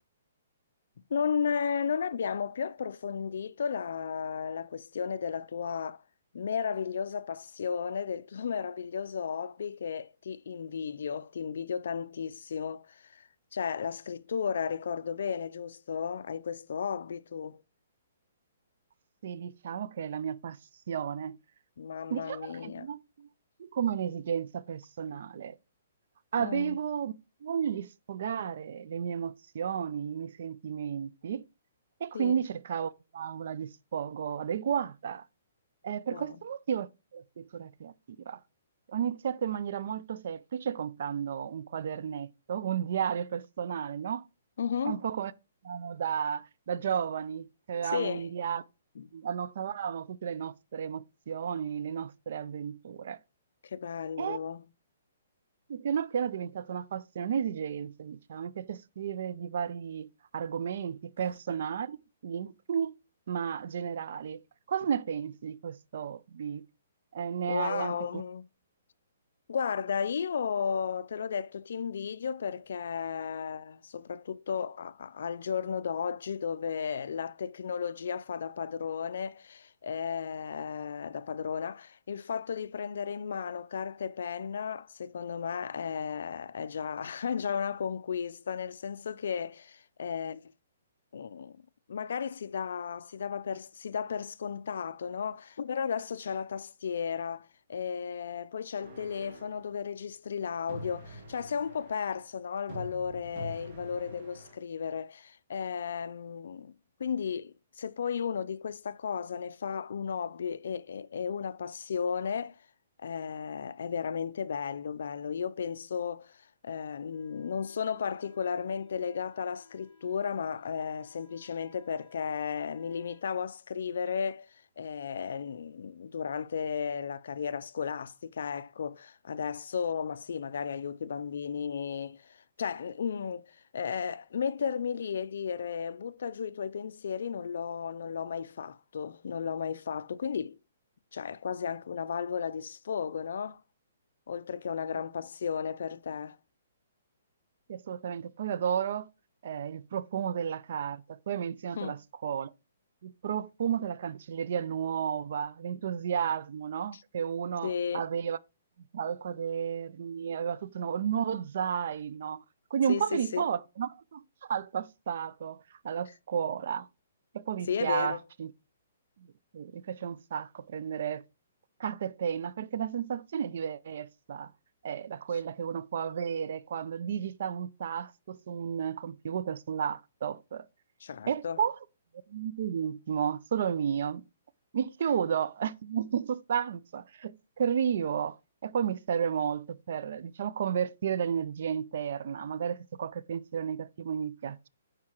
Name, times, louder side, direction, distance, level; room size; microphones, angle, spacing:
voice 1, 1.1-6.0 6.3-17.6 21.8-22.9 26.4-26.8 32.1-32.4 36.1-36.4 44.6-45.0 47.8-48.3 49.0-49.1 53.6-54.6 67.5-68.5 69.5-90.5 91.1-91.6 91.9-112.7 113.0-140.6 141.1-143.6 144.3-146.4 151.8-152.0 156.9-157.0 157.6-158.1 162.9-163.5 167.7-168.3 181.0-181.6, left 7 dB, 70° left, 0.4 m, -34 dB
voice 2, 19.2-20.6 20.9-21.4 22.1-23.3 23.6-25.6 26.3-27.1 27.4-31.4 32.0-35.2 35.8-36.9 37.1-37.9 38.3-38.4 38.9-44.2 44.8-45.3 45.6-48.6 49.1-53.2 54.2-54.4 55.7-62.9 63.3-64.4 64.7-66.7 67.1-68.2 147.7-149.1 149.4-152.5 153.0-158.4 158.9-162.4 162.7-165.6 165.8-166.9 167.3-168.5 169.2-169.3 169.5-171.2 171.8-174.5 174.8-180.6 181.3-181.8 182.3-184.2 184.7-188.4 188.6-194.7, right 8 dB, 60° right, 0.3 m, -33 dB
sound 1, 98.8-99.6 100.7-102.3 102.7-104.5, right 1 dB, 35° right, 1.8 m, -46 dB
Wind instrument woodwind instrument, 117.1-123.3, left 3 dB, 5° left, 2.0 m, -61 dB
8.7 x 4.6 x 2.9 m
hypercardioid pair, 160°, 0 cm